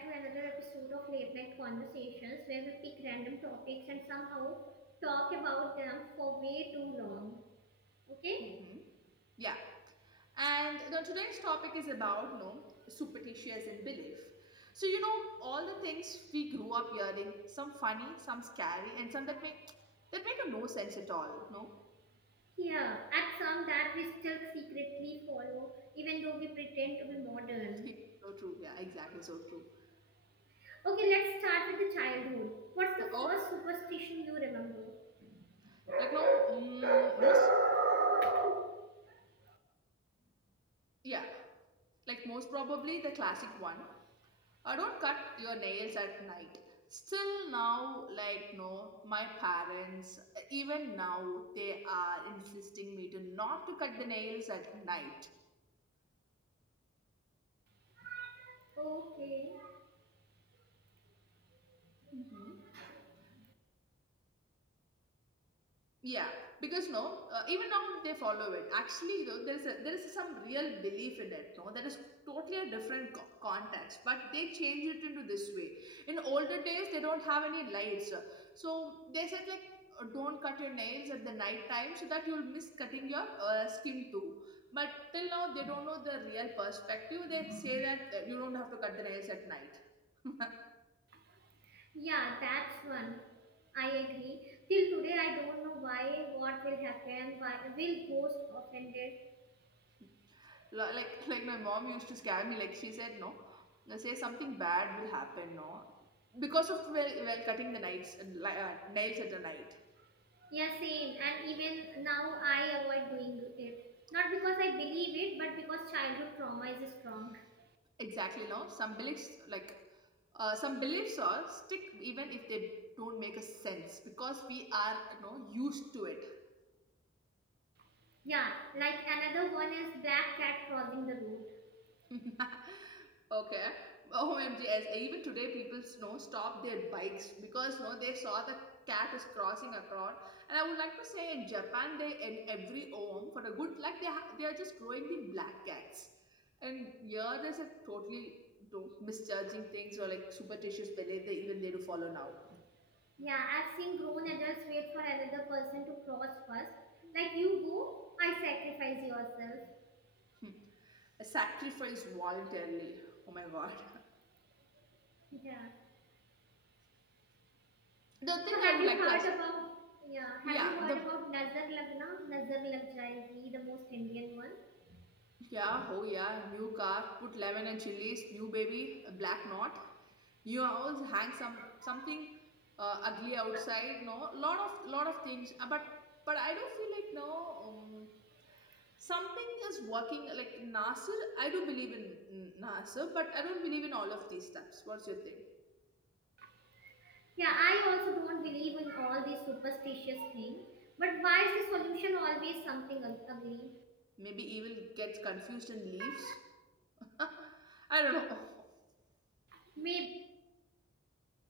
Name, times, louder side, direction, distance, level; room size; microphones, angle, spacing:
voice 1, 0.0-4.6 5.0-7.4 8.1-8.5 22.6-27.9 30.6-35.0 35.9-38.8 58.0-59.8 62.3-63.0 87.5-87.8 91.7-93.3 93.7-99.1 110.4-113.8 114.1-117.4 128.2-131.5 153.2-156.8 157.1-159.7 165.3-165.8 168.5-174.6 181.8-182.1 183.5-183.6 188.5-188.6 196.4-196.5 196.8-200.6 201.0-203.8 206.0-206.3 209.8-210.1, right 3 dB, 55° right, 2.1 m, -36 dB
voice 2, 8.4-8.8 9.4-9.7 10.1-19.6 20.1-21.7 28.2-29.7 33.1-33.3 35.7-37.4 41.0-41.5 42.1-43.9 44.6-46.6 46.9-55.1 62.1-62.6 66.0-79.7 79.9-89.7 90.2-90.6 100.0-105.9 106.3-109.8 117.1-117.2 118.0-119.8 120.3-126.4 132.1-146.1 146.6-148.3 148.7-152.4 157.0-157.1 160.4-160.6 160.9-164.0 168.2-169.3 170.4-171.1 175.4-179.9 180.4-182.4 182.8-185.9 186.3-188.1 188.5-188.6 189.0-195.4 204.2-206.4 207.0-208.5, right 2 dB, 25° right, 3.6 m, -40 dB
28.5 x 23.0 x 5.7 m
head